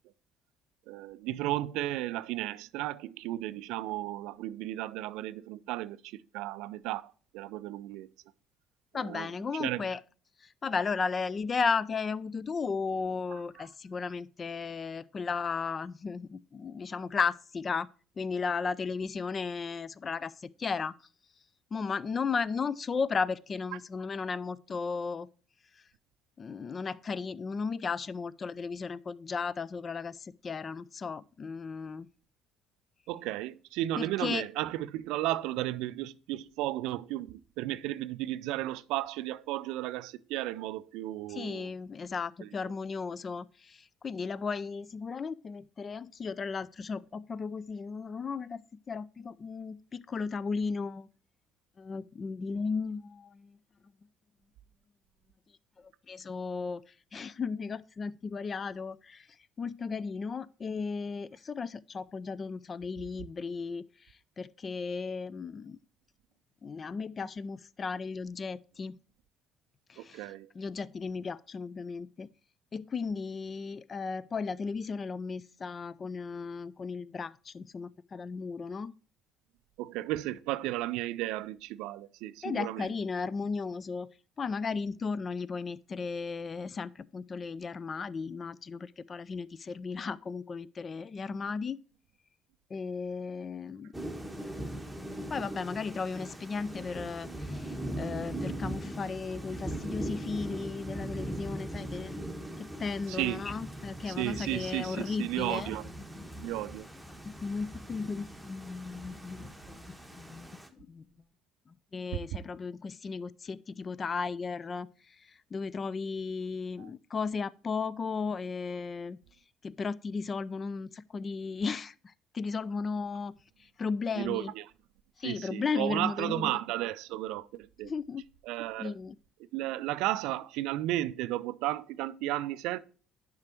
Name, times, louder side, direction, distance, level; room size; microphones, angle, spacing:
voice 1, 0.9-8.1 8.9-9.3 9.6-9.9 33.1-41.7 42.4-42.5 70.0-70.5 79.8-82.9 103.1-103.4 104.1-105.9 106.4-106.9 112.1-112.2 116.8-116.9 124.1-124.7 125.2-127.9 128.5-128.9 129.5-132.8, right 15 dB, 65° right, 0.3 m, -34 dB
voice 2, 8.9-10.0 10.6-17.9 18.2-20.3 20.6-20.9 21.7-25.3 26.4-32.1 34.0-34.4 41.3-48.6 48.9-51.1 51.8-53.6 56.1-56.8 57.1-59.3 59.6-63.8 64.4-65.8 66.6-69.0 69.9-72.3 72.7-78.9 82.4-84.1 84.4-91.8 92.7-93.9 95.3-102.1 102.6-105.8 107.2-110.5 110.8-111.0 111.9-114.9 115.5-119.2 119.6-121.9 122.3-123.3 123.8-124.5 125.2-126.6 127.8-128.2 128.8-129.2, left 5 dB, 35° left, 0.3 m, -35 dB
Thunder / Rain, 93.9-110.7, right 1 dB, ahead, 1.2 m, -40 dB
10.5 x 5.0 x 2.9 m
figure-of-eight pair, 55°, 0 cm